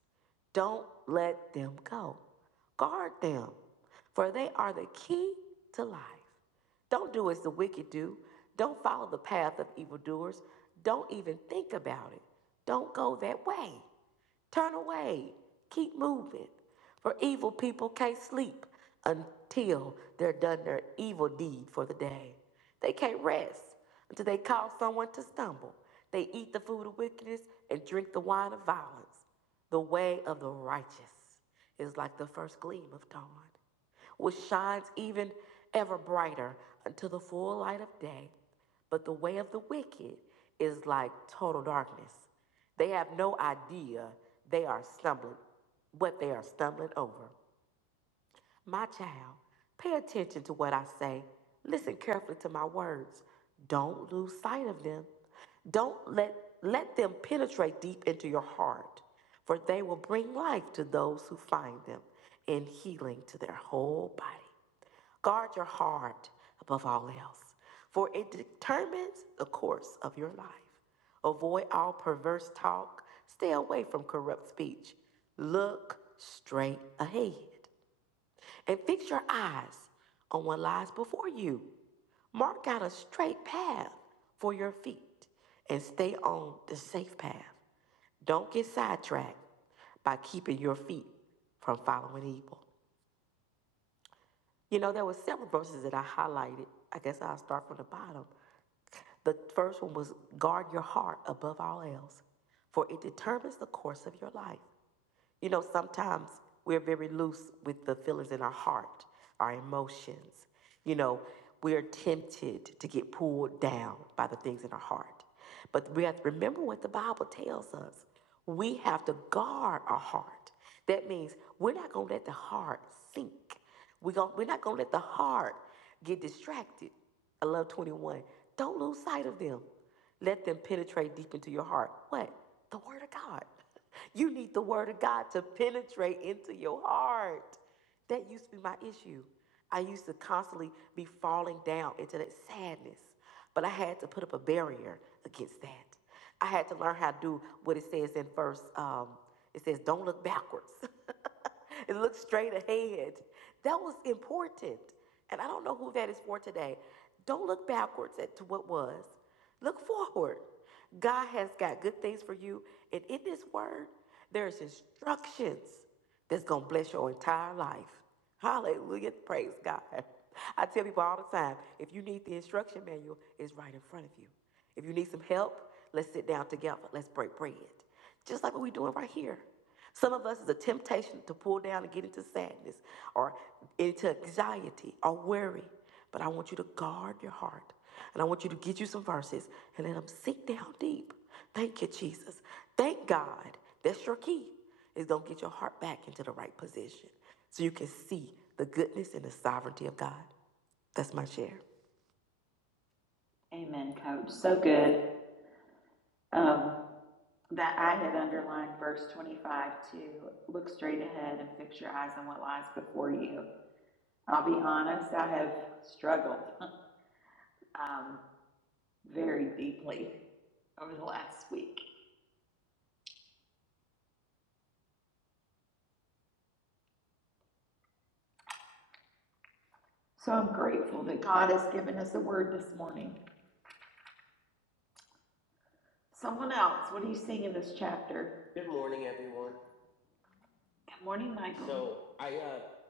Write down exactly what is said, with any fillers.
Don't let them go. Guard them, for they are the key to life. Don't do as the wicked do. Don't follow the path of evildoers. Don't even think about it. Don't go that way. Turn away. Keep moving. For evil people can't sleep until they're done their evil deed for the day. They can't rest until they cause someone to stumble. They eat the food of wickedness and drink the wine of violence. The way of the righteous is like the first gleam of dawn, which shines even ever brighter until the full light of day. But the way of the wicked is like total darkness. They have no idea they are stumbling, what they are stumbling over. My child, pay attention to what I say. Listen carefully to my words. Don't lose sight of them. Don't let, let them penetrate deep into your heart, for they will bring life to those who find them and healing to their whole body. Guard your heart above all else, for it determines the course of your life. Avoid all perverse talk. Stay away from corrupt speech. Look straight ahead and fix your eyes on what lies before you. Mark out a straight path for your feet and stay on the safe path. Don't get sidetracked by keeping your feet from following evil. You know, there were several verses that I highlighted. I guess I'll start from the bottom. The first one was, guard your heart above all else, for it determines the course of your life. You know, sometimes we're very loose with the feelings in our heart, our emotions. You know, we're tempted to get pulled down by the things in our heart. But we have to remember what the Bible tells us. We have to guard our heart. That means we're not going to let the heart sink. We're, gonna, we're not going to let the heart get distracted. I love twenty-one. Don't lose sight of them. Let them penetrate deep into your heart. What? The Word of God. You need the Word of God to penetrate into your heart. That used to be my issue. I used to constantly be falling down into that sadness, but I had to put up a barrier against that. I had to learn how to do what it says in verse, um, it says, don't look backwards. It looks straight ahead. That was important. And I don't know who that is for today. Don't look backwards at to what was. Look forward. God has got good things for you. And in this word, there's instructions that's going to bless your entire life. Hallelujah. Praise God. I tell people all the time, if you need the instruction manual, it's right in front of you. If you need some help, let's sit down together. Let's break bread. Just like what we're doing right here. Some of us is a temptation to pull down and get into sadness or into anxiety or worry. But I want you to guard your heart. And I want you to get you some verses and let them sink down deep. Thank you, Jesus. Thank God. That's your key. It's going to get your heart back into the right position so you can see the goodness and the sovereignty of God. That's my share. Amen, Coach. So good. Um, that I had underlined verse twenty-five too. Look straight ahead and fix your eyes on what lies before you. I'll be honest, I have struggled um, very deeply over the last week. So I'm grateful that God has given us a word this morning. Someone else, what are you seeing in this chapter? Good morning, everyone. Good morning, Michael. So I uh,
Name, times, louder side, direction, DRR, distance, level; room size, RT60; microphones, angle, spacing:
voice 1, 0.5-2.2 2.8-3.5 3.9-5.4 5.7-6.2 6.9-10.4 10.8-12.2 12.7-13.8 14.5-15.3 15.7-16.5 16.8-18.5 19.0-22.3 22.8-23.5 24.2-25.7 26.1-27.4 27.7-29.0 29.7-31.1 31.8-33.5 34.0-38.3 38.9-40.2 40.6-42.1 42.8-44.1 44.5-45.4 45.9-47.3 48.7-49.4 49.8-51.2 51.6-53.1 53.7-55.1 55.3-55.5 55.7-56.3 56.6-58.8 59.5-64.4 65.2-66.1 66.4-67.3 67.6-70.6 71.2-74.9 75.4-75.8 76.2-77.4 78.4-79.7 80.3-81.6 82.3-83.9 84.4-85.0 85.7-87.5 88.3-89.3 89.8-91.0 91.6-92.6 94.7-96.7 96.9-98.2 98.9-102.1 102.7-104.6 105.4-106.3 106.7-108.9 109.2-110.3 110.9-115.1 115.4-117.9 118.5-120.4 120.6-122.8 123.1-123.3 123.7-126.9 127.4-128.2 128.6-129.6 130.2-132.3 132.7-133.4 133.9-137.4 138.1-139.2 139.7-140.7 141.0-142.9 143.3-145.0 145.3-145.8 146.1-149.2 149.6-150.6 151.7-154.8 155.3-159.0 159.6-160.4 160.7-163.9 164.1-165.6 166.3-167.8 168.4-170.0 170.3-174.3 174.8-175.5 175.9-177.6 178.0-179.4 179.8-183.5 183.8-187.6 187.9-191.0 191.3-193.5 193.8-194.5 195.0-198.3 198.6-200.2 201.0-201.6, right 11 dB, 30° right, 19 dB, 0.9 m, -36 dB
voice 2, 203.5-205.0 206.3-206.8 207.5-212.7 212.9-213.4 214.3-216.7 217.7-218.2 219.1-220.1 220.8-221.7 228.5-228.6 230.2-233.2 233.6-233.7 236.2-238.3 240.9-241.7, right 1 dB, 10° right, 3 dB, 2.6 m, -33 dB
voice 3, 238.6-239.6 241.5-242.6, left 7 dB, 25° left, 3 dB, 2.1 m, -39 dB
26.5 x 16.0 x 7.3 m, 1.1 s
figure-of-eight pair, 90°, 0 cm